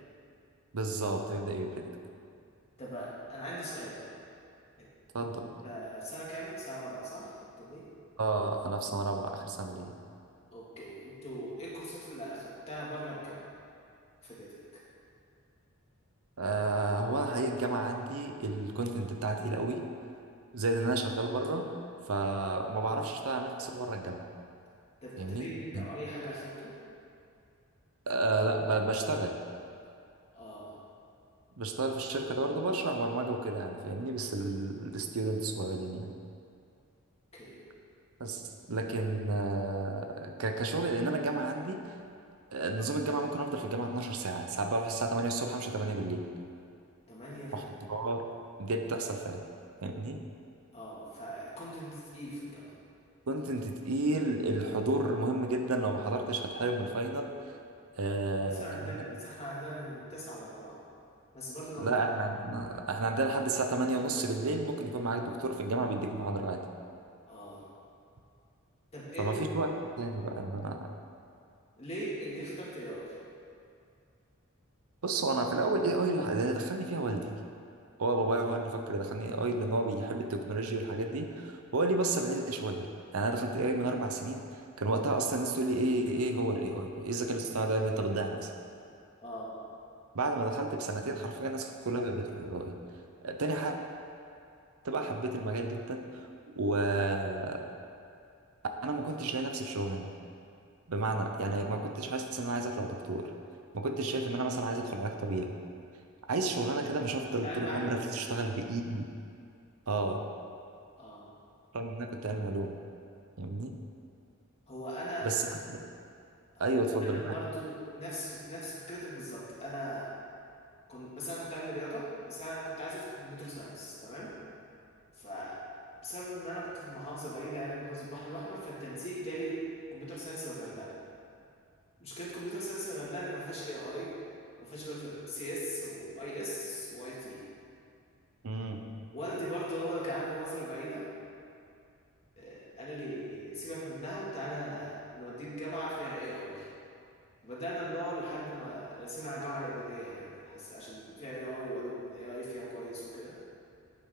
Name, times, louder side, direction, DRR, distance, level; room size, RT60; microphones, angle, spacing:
voice 1, 0.7-1.9 5.1-5.5 8.2-9.9 16.4-19.8 20.5-21.7 22.1-24.2 25.2-25.5 25.7-25.9 28.1-29.4 31.6-36.1 38.2-38.4 38.7-41.8 42.5-46.2 47.5-47.6 47.9-48.3 48.6-49.4 49.8-50.2 53.3-57.3 58.0-59.1 61.8-66.6 69.2-70.9 75.0-77.4 78.0-88.5 90.1-92.8 93.2-93.8 94.8-96.3 96.5-97.7 98.8-100.1 100.9-103.3 103.7-105.5 106.3-109.0 109.9-110.2 111.7-112.8 113.4-113.8 115.2-115.9 116.6-117.3 138.4-138.8, right 2 dB, 90° right, 4 dB, 0.8 m, -32 dB
voice 2, 2.8-4.0 4.8-4.9 5.2-5.3 5.6-7.8 10.5-13.5 14.2-14.8 25.0-26.8 30.3-30.7 37.3-37.6 47.1-47.7 50.7-52.7 58.4-60.8 61.3-61.9 62.6-62.7 67.3-67.6 68.9-69.5 71.8-73.1 88.8-88.9 89.2-89.6 107.4-108.0 111.0-111.3 114.7-115.3 116.5-120.1 120.9-124.3 125.2-125.6 126.0-129.7 129.9-131.0 132.0-134.1 134.6-137.4 139.1-141.1 142.4-146.7 147.4-153.4, equal, 30° left, -6 dB, 2.2 m, -40 dB
11.0 x 8.7 x 3.9 m, 2.4 s
head